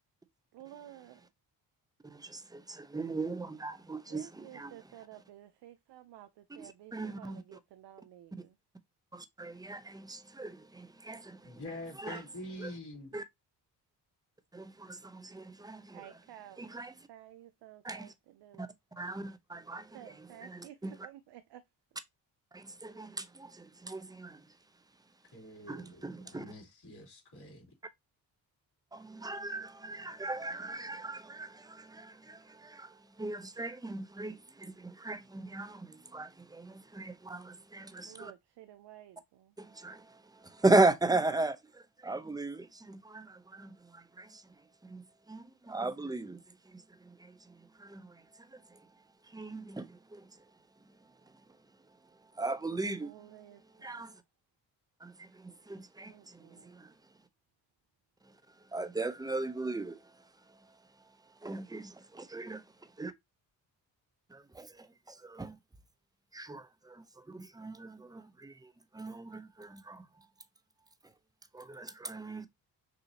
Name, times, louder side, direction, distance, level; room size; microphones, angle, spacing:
voice 1, 0.5-1.2 4.1-6.3 6.6-8.5 15.9-16.6 17.1-18.1 18.4-18.7 19.9-20.7 21.0-21.6 38.1-39.2 53.0-53.6 56.1-56.6, right 12 dB, 65° right, 0.6 m, -52 dB
voice 2, 2.0-4.8 6.6-7.6 9.1-11.6 12.0-12.2 12.6-12.7 13.1-13.2 14.5-16.2 16.6-17.0 17.8-18.1 18.6-18.7 19.0-21.1 22.5-24.4 25.7-26.5 28.9-38.3 39.6-40.2 40.5-44.4 44.8-46.4 46.7-46.8 47.2-47.3 47.8-48.1 48.5-48.6 49.3-50.3 52.4-53.1 53.8-54.1 55.0-56.9 58.7-60.0 61.4-62.6 63.0-63.1 64.3-65.6 66.3-70.0 71.5-72.5, right 2 dB, 10° right, 0.7 m, -37 dB
voice 3, 11.4-13.2 25.3-27.7, left 1 dB, 60° left, 3.5 m, -46 dB
6.6 x 2.7 x 2.8 m
supercardioid pair, 55°, 44 cm